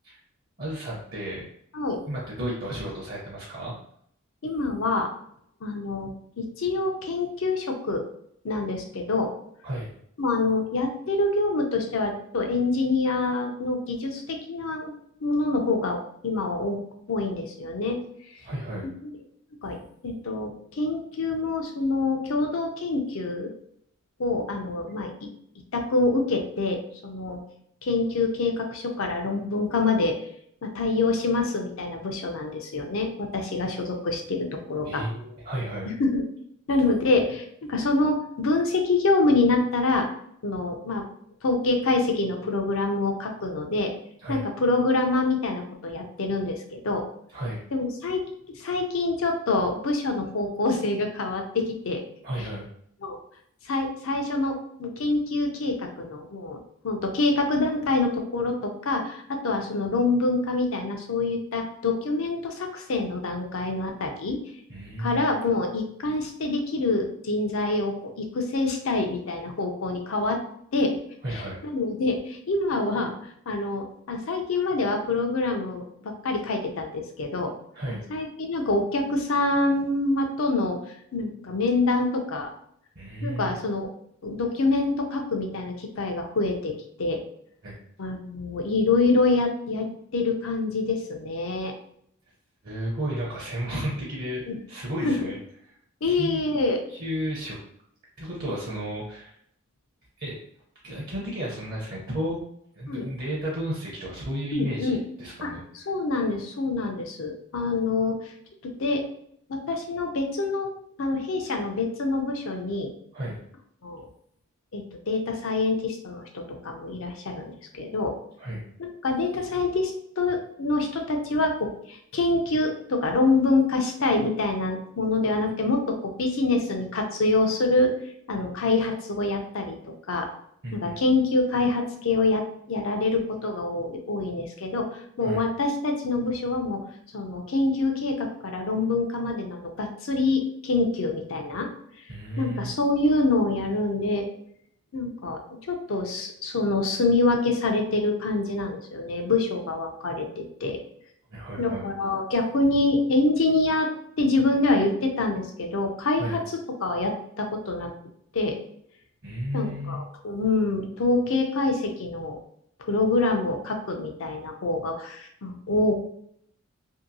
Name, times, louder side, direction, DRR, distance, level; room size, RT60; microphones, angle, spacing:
voice 1, 0.6-1.5 2.1-3.8 9.6-9.9 18.4-18.9 34.8-35.9 44.2-44.4 47.3-47.6 52.2-52.7 64.7-65.2 71.2-71.6 77.7-78.0 83.0-83.6 87.6-87.8 92.6-95.4 96.1-96.4 96.9-97.6 98.2-99.3 100.2-100.4 100.8-102.4 102.7-105.6 113.1-113.4 118.4-118.6 130.6-131.0 135.2-135.4 142.1-142.7 151.3-151.9 156.2-156.4 159.2-160.0, equal, 45° right, -5 dB, 0.6 m, -33 dB
voice 2, 4.4-5.1 5.6-6.1 6.4-8.0 8.4-9.3 10.2-14.9 15.2-16.8 17.1-18.0 19.0-19.1 19.6-23.5 24.2-25.3 25.7-27.4 27.8-30.1 30.6-35.0 35.9-36.2 36.7-40.1 40.4-41.1 41.4-43.9 44.3-47.0 47.7-48.2 48.5-52.0 52.4-52.5 53.0-53.2 53.6-56.6 56.8-64.4 65.0-70.4 70.7-71.0 71.3-73.1 73.5-77.5 78.1-80.8 81.1-82.5 83.2-83.9 84.2-87.2 88.0-89.9 90.1-91.7 94.5-94.6 95.0-95.3 96.0-96.8 102.9-103.1 104.5-105.0 105.4-108.3 108.6-109.0 109.5-110.7 111.0-112.9 113.8-114.0 114.7-118.2 118.8-127.9 128.3-130.3 130.7-136.8 137.1-141.7 142.4-144.3 144.9-145.4 145.7-150.8 151.6-153.9 154.2-157.9 158.3-158.6 159.5-162.4 162.9-166.2, left 3 dB, 70° left, 3 dB, 0.5 m, -26 dB
2.7 x 2.6 x 2.6 m, 0.69 s
head